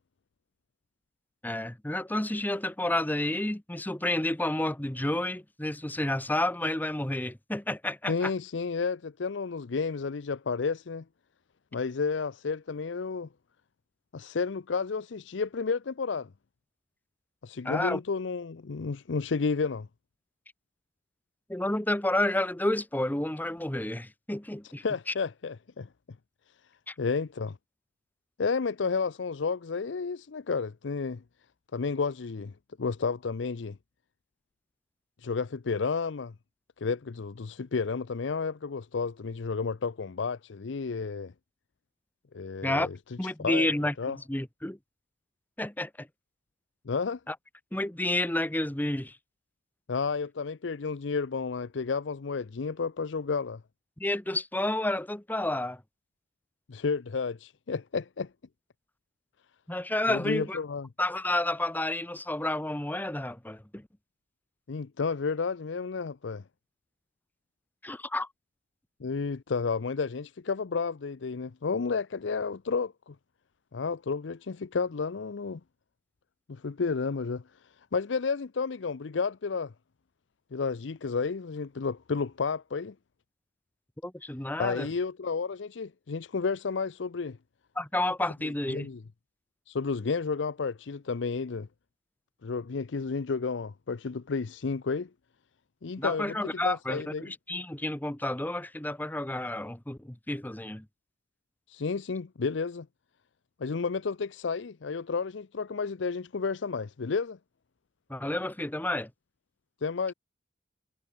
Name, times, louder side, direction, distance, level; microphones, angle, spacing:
voice 1, 1.4-8.3 17.6-18.0 21.5-24.8 26.9-27.0 42.6-42.9 43.2-44.8 45.6-46.1 47.3-47.4 47.7-49.2 54.0-55.8 59.7-60.6 61.0-63.9 67.8-68.3 84.0-84.9 87.8-88.9 96.0-100.9 108.1-109.1, left 1 dB, 10° left, 1.0 m, -30 dB
voice 2, 8.1-11.0 11.7-13.3 14.1-16.3 17.4-19.9 24.8-25.9 27.0-27.6 28.4-31.2 31.7-32.5 32.8-33.8 35.2-36.3 36.8-41.3 42.3-43.0 43.2-43.7 44.0-44.2 46.9-47.2 49.9-53.6 56.7-58.3 60.1-60.9 64.7-66.4 69.0-73.1 73.7-75.6 76.5-77.4 77.9-79.7 80.5-82.9 84.6-87.4 88.4-89.0 89.7-91.7 92.4-95.1 95.8-97.3 101.7-102.9 103.6-107.4 109.8-110.1, left 4 dB, 75° left, 0.6 m, -31 dB
head